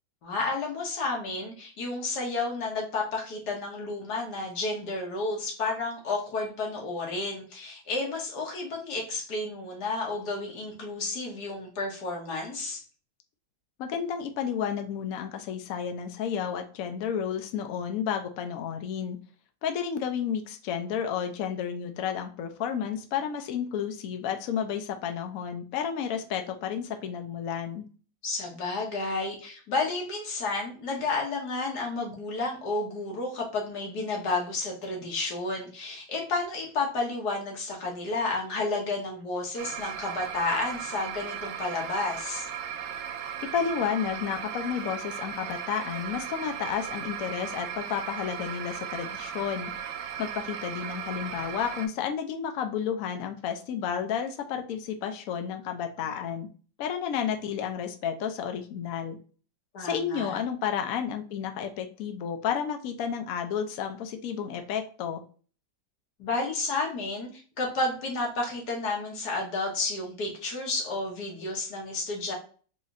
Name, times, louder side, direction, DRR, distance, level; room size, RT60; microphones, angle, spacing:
voice 1, 0.2-12.8 28.2-42.5 59.7-60.4 66.2-72.3, left 3 dB, 60° left, 0 dB, 1.6 m, -31 dB
voice 2, 13.8-19.2 19.6-27.9 43.5-49.7 50.2-56.5 56.8-59.2 59.8-65.2, left 8 dB, 80° left, 6 dB, 0.7 m, -31 dB
sound 1, 39.6-51.9, right 8 dB, 90° right, 1.4 m, -37 dB
4.0 x 3.0 x 2.5 m, 0.40 s
omnidirectional pair, 2.1 m